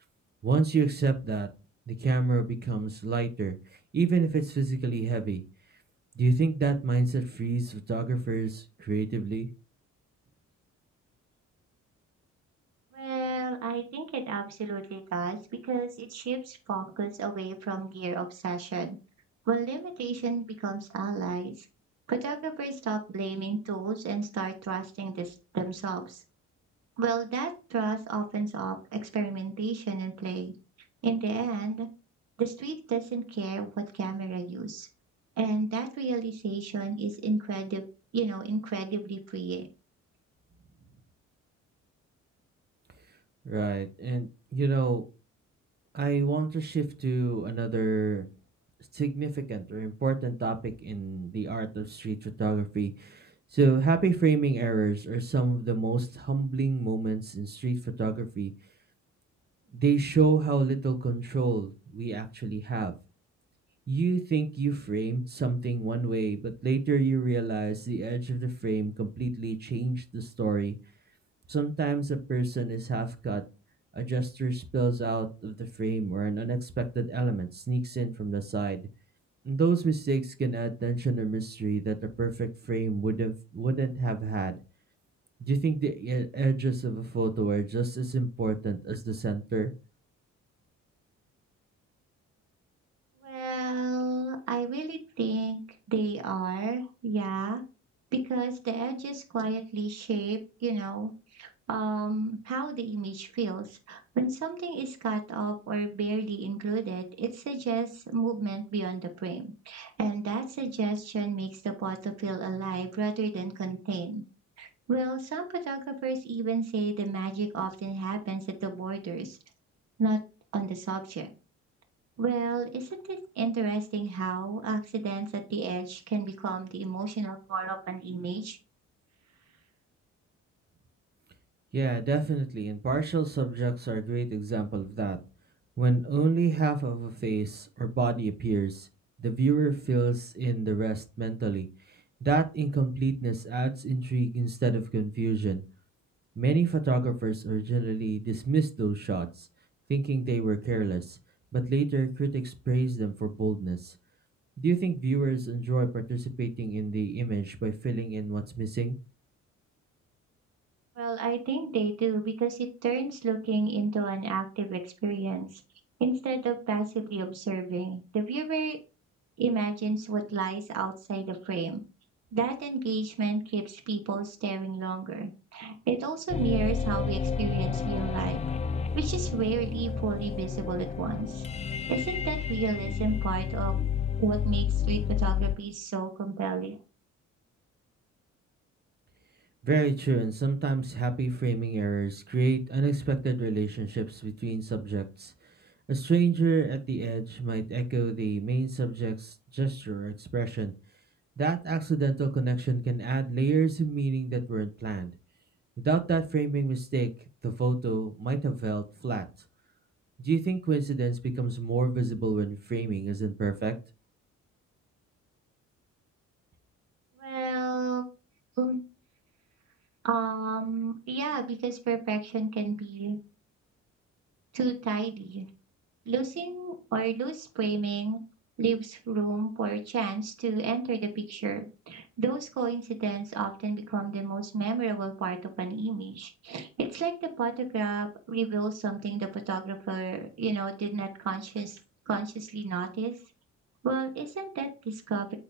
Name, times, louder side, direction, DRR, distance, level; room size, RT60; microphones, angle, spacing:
voice 1, 0.4-1.5 1.9-3.6 3.9-5.4 6.2-9.5 43.4-45.0 45.9-48.3 48.9-58.5 59.7-62.9 63.9-70.8 71.5-73.4 73.9-78.9 79.4-84.6 85.4-89.7 131.7-135.2 135.8-138.9 139.2-141.7 142.2-145.6 146.4-149.5 149.9-151.2 151.5-153.9 154.6-159.0 189.6-195.3 195.9-200.7 201.4-205.1 205.8-207.1 207.4-209.2 210.2-213.7, right 4 dB, 35° right, 9 dB, 1.1 m, -28 dB
voice 2, 12.9-15.4 15.6-19.0 19.5-21.7 22.1-26.2 27.0-30.5 31.0-31.9 32.4-34.9 35.4-37.8 38.1-39.7 93.2-95.6 95.9-97.6 98.1-114.2 114.6-119.4 120.0-120.2 120.5-121.3 122.2-128.6 161.0-165.6 166.0-168.8 169.4-171.8 172.3-178.4 178.9-181.5 181.9-183.7 184.2-186.8 217.2-218.0 218.6-218.8 220.0-223.2 224.5-225.5 226.1-228.2 228.6-241.8 242.1-243.2 243.8-245.4, right 4 dB, 55° right, 4 dB, 1.3 m, -31 dB
sound 1, 176.3-185.6, left 7 dB, 20° left, 0.4 m, -30 dB
8.5 x 3.0 x 5.3 m, 0.31 s
cardioid pair, 90°, 30 cm